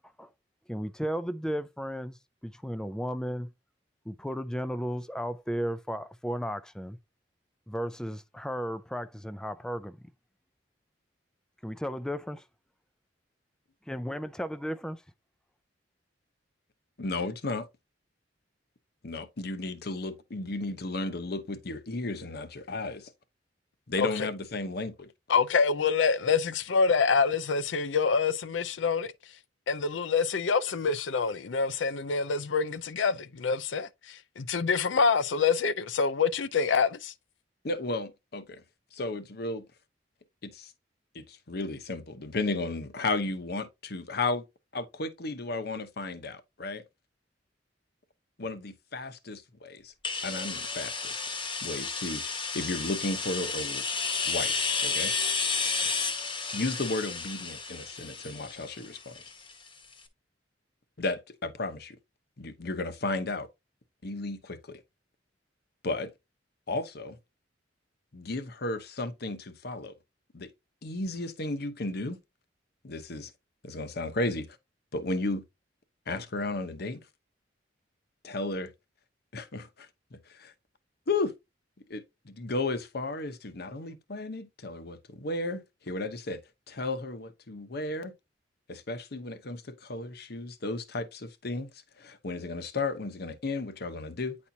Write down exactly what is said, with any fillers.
Can we tell the difference between a woman who put her genitals out there for, for an auction versus her practicing hypergamy? Can we tell the difference? Can women tell the difference? No, it's not. No, you need to look, you need to learn to look with your ears and not your eyes. They don't Okay. have the same language. Okay, well let let's explore that, Alice. Let's hear your uh, submission on it, and the Lou, let's hear your submission on it. You know what I'm saying? And then let's bring it together. You know what I'm saying? It's two different minds, so let's hear it. So, what you think, Alice? No, well, okay. So it's real, it's it's really simple, depending on how you want to, how how quickly do I want to find out, right? One of the fastest ways, and I mean fastest ways to, if you're looking for a wife, okay, use the word obedient in a sentence and watch how she responds. That, I promise you, you you're going to find out really quickly. But also, give her something to follow. The easiest thing you can do, this is this is going to sound crazy, but when you ask her out on a date, tell her, whew, it, go as far as to not only plan it, tell her what to wear. Hear what I just said. Tell her what to wear, especially when it comes to color, shoes, those types of things. When is it going to start? When is it going to end? What y'all going to do?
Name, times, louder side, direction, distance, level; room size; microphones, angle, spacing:
voice 1, 0.7-3.5 4.1-7.0 7.7-10.0 11.6-12.4 13.9-15.0, equal, 5° left, 0.4 m, -34 dB
voice 2, 17.0-17.7 19.0-23.1 23.9-25.1 37.6-38.6 38.9-39.7 40.4-40.7 41.1-44.4 44.7-46.8 48.4-49.9 50.2-51.2 51.6-52.2 52.5-53.8 54.3-55.1 56.5-59.2 61.0-62.0 62.4-63.5 64.0-64.8 65.8-66.1 66.7-67.2 68.1-70.0 70.3-70.5 70.8-72.2 72.8-73.3 73.6-74.6 74.9-75.4 76.1-77.0 78.2-78.7 79.3-80.5 81.1-81.3 81.9-86.4 86.7-88.1 88.7-91.7 92.0-94.4, left 2 dB, 60° left, 0.9 m, -34 dB
voice 3, 25.3-29.1 29.7-37.1, left 5 dB, 90° left, 0.6 m, -26 dB
sound 1, 50.0-59.7, left 4 dB, 30° left, 1.0 m, -32 dB
9.6 x 4.3 x 2.7 m
head